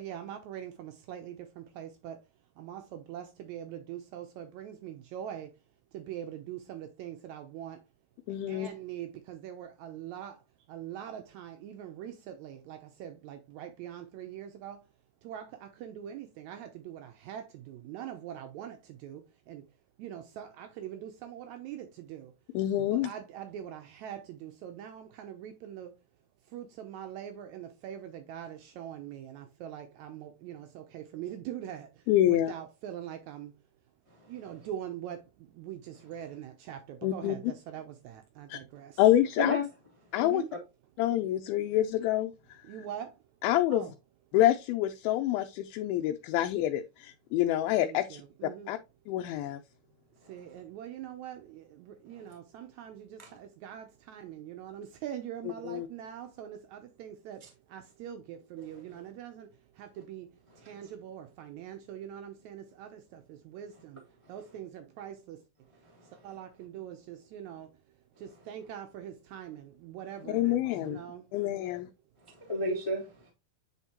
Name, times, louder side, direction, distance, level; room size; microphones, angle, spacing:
voice 1, 0.0-2.2 2.6-5.5 5.9-7.8 8.5-10.4 10.7-14.9 15.2-19.6 20.0-22.3 22.8-25.9 26.5-33.5 34.3-39.0 40.2-40.5 42.6-43.1 43.7-43.9 47.8-48.7 50.2-65.5 65.7-65.8 66.1-67.7 68.1-71.3, right 10 dB, 85° right, 1.6 m, -43 dB
voice 2, 8.3-8.7 22.5-23.1 32.1-32.5 37.0-37.4 38.5-38.6 39.0-39.6 40.1-40.4 41.0-42.3 43.4-43.9 44.3-48.8 49.1-49.6 55.7-55.9 70.3-71.0 71.3-71.9, left 13 dB, 85° left, 2.4 m, -27 dB
voice 3, 72.3-73.3, left 1 dB, 55° left, 0.3 m, -34 dB
8.9 x 3.7 x 2.9 m
omnidirectional pair, 4.2 m